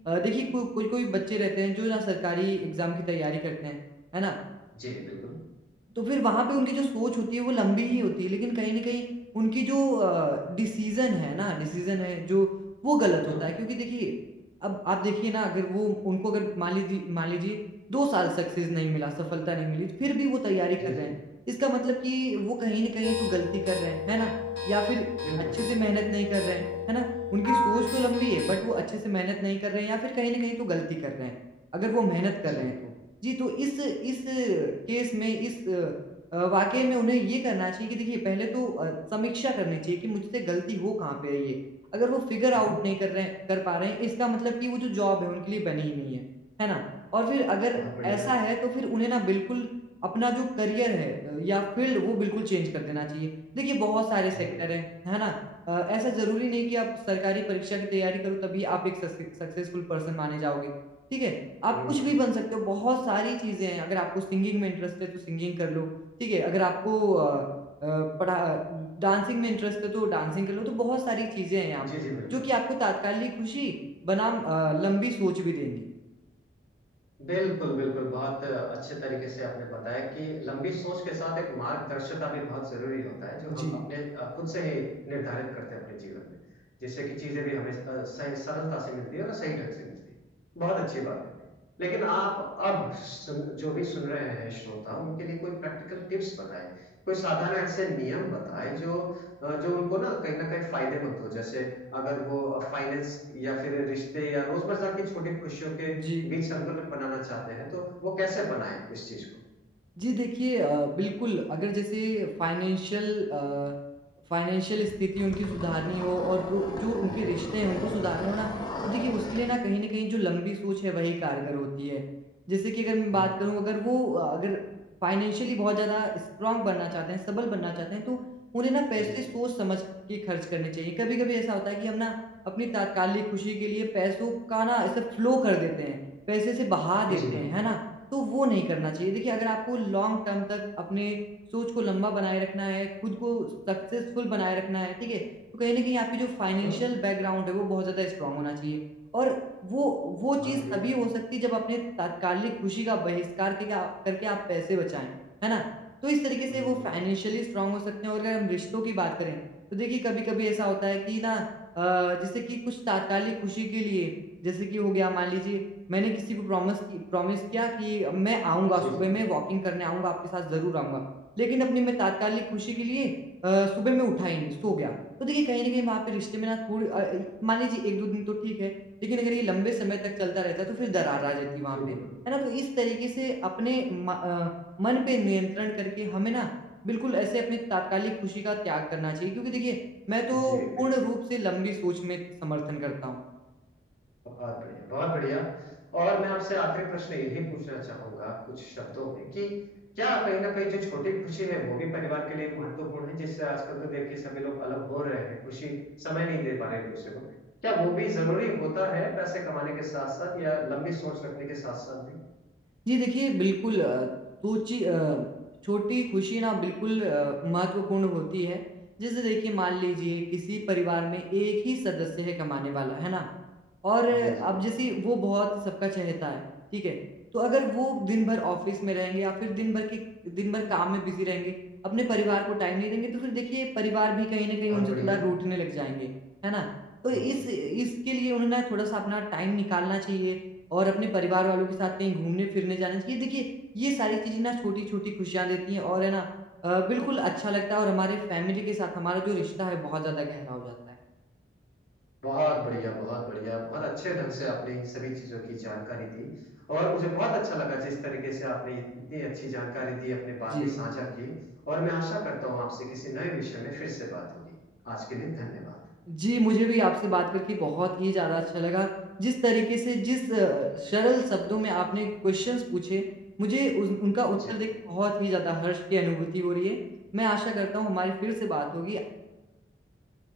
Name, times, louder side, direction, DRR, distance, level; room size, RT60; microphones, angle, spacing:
voice 1, 0.0-3.8 4.1-4.4 6.0-9.1 9.3-12.5 12.8-14.1 14.6-17.6 17.9-21.1 21.5-24.3 24.7-25.1 25.4-31.3 31.7-32.9 33.2-35.9 36.3-41.6 41.9-46.2 46.6-46.8 47.1-49.7 50.0-55.4 55.7-60.7 61.1-61.4 61.6-65.9 66.2-67.5 67.8-71.9 72.3-73.7 74.0-75.9 83.5-83.9 105.9-106.3 110.0-113.7 114.3-118.5 118.8-122.0 122.5-124.6 125.0-128.2 128.5-129.8 130.1-132.1 132.4-136.0 136.3-137.8 138.1-141.2 141.5-145.2 145.5-148.8 149.1-155.1 155.4-155.6 156.0-159.4 159.7-161.4 161.8-164.1 164.4-165.6 165.9-171.0 171.4-173.1 173.4-174.9 175.2-178.7 179.0-181.9 182.3-184.5 184.8-186.5 186.8-189.8 190.1-193.2 212.9-214.1 214.4-215.3 215.6-218.6 219.0-223.3 223.8-226.4 226.7-227.0 227.3-230.0 230.2-231.5 231.8-236.1 236.4-236.7 237.0-240.4 240.7-243.5 243.7-246.3 246.6-251.0 260.5-260.8 266.1-268.9 269.2-273.0 273.4-276.8 277.1-279.0, right 1 dB, 25° right, 4 dB, 0.7 m, -28 dB
voice 2, 4.8-5.4 13.2-13.4 20.8-21.1 25.2-25.7 32.5-32.8 42.6-42.8 47.7-48.3 54.3-54.6 61.7-62.0 71.8-72.3 77.2-86.4 86.8-89.9 90.5-91.2 91.8-96.7 97.1-109.2 117.2-117.4 123.1-123.2 128.9-129.2 137.1-137.4 146.6-146.8 150.4-150.8 156.5-156.9 168.8-169.0 181.7-182.2 190.3-190.9 194.2-199.5 200.0-207.2 207.6-212.1 224.1-224.5 234.7-235.2 237.1-237.4 252.2-256.3 256.7-258.8 259.1-261.3 261.7-264.5 264.8-265.8 274.4-274.5, equal, 55° left, -5 dB, 3.4 m, -32 dB
sound 1, 23.0-28.6, left 4 dB, 70° left, 3.1 m, -31 dB
sound 2, 114.9-119.6, left 1 dB, 25° left, 0.7 m, -36 dB
8.0 x 7.4 x 4.4 m, 1.0 s
head